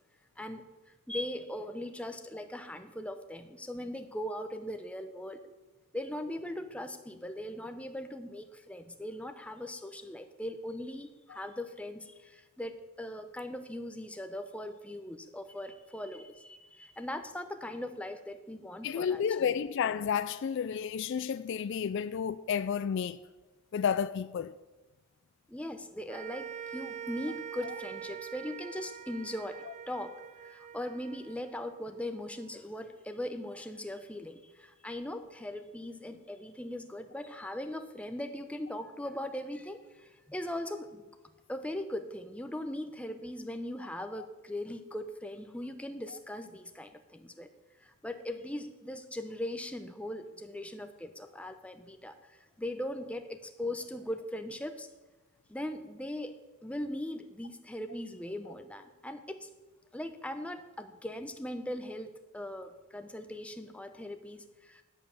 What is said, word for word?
and they only trust like a handful of them. So when they go out in the real world, they'll not be able to trust people, they'll not be able to make friends, they'll not have a social life, they'll only have the friends that uh, kind of use each other for views or for followers. And that's not the kind of life that we want It for will our be a children. very transactional relationship they'll be able to ever make with other people. Yes, they are like, you need good friendships where you can just enjoy, talk, or maybe let out what the emotions, whatever emotions you're feeling. I know therapies and everything is good, but having a friend that you can talk to about everything is also a very good thing. You don't need therapies when you have a really good friend who you can discuss these kind of things with. But if these this generation, whole generation of kids of alpha and beta, they don't get exposed to good friendships, then they will need these therapies way more than. And it's like, I'm not against mental health uh, consultation or therapies,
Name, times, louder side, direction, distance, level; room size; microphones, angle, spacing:
voice 1, 0.4-0.7 1.1-5.4 5.9-19.5 25.5-30.2 30.4-41.0 41.5-47.5 47.8-54.9 55.5-56.4 56.6-59.5 59.9-64.8, left 1 dB, 5° left, 0.6 m, -40 dB
voice 2, 18.8-23.2 23.7-24.5, left 7 dB, 55° left, 0.3 m, -31 dB
sound 1, 26.1-32.5, right 8 dB, 35° right, 0.3 m, -44 dB
8.9 x 7.4 x 7.2 m
head